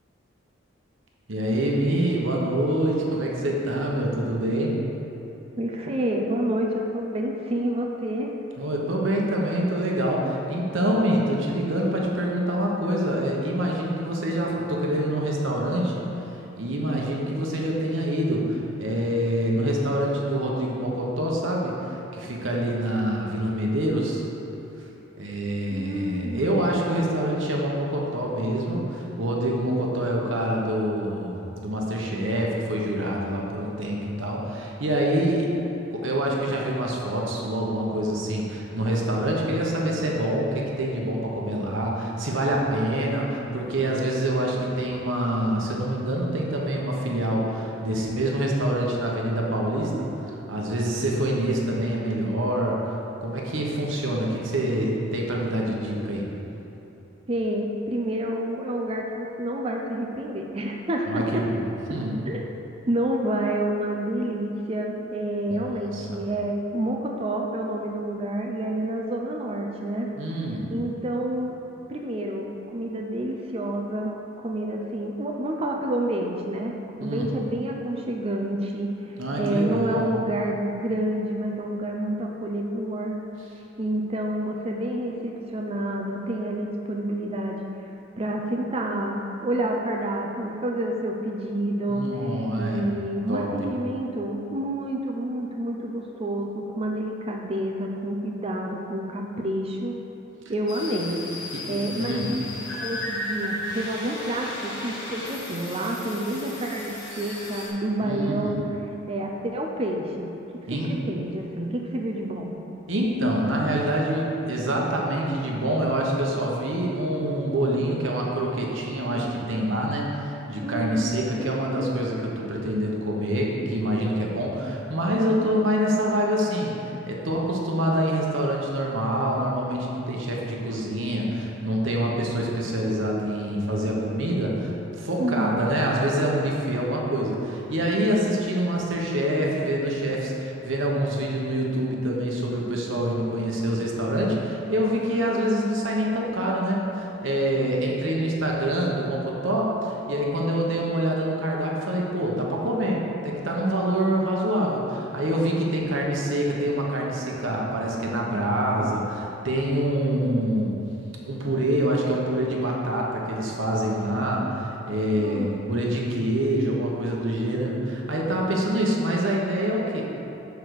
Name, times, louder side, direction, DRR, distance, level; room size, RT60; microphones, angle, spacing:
voice 1, 1.3-4.8 8.6-16.1 16.6-21.8 22.1-24.2 25.2-35.5 35.9-52.9 53.2-56.3 61.1-62.2 65.5-66.2 70.2-70.7 77.0-77.3 79.2-80.1 91.9-92.8 93.3-93.7 100.4-100.5 101.5-101.7 102.0-102.3 108.0-108.6 110.7-110.9 112.9-160.7 161.2-170.0, right 1 dB, 80° right, -2 dB, 1.1 m, -26 dB
voice 2, 5.6-8.3 25.7-26.6 57.3-61.3 62.2-62.4 62.9-70.1 70.7-71.6 71.9-76.7 77.0-83.2 83.8-87.6 88.2-92.0 92.6-100.0 100.5-101.2 101.7-102.2 102.8-108.8 109.1-110.3 110.8-112.6 120.6-121.3 135.2-135.6 165.1-165.9, right 1 dB, 30° right, 0 dB, 0.5 m, -28 dB
sound 1, 100.7-107.7, left 1 dB, 80° left, 1.7 m, -35 dB
7.0 x 4.7 x 6.4 m, 3.0 s
head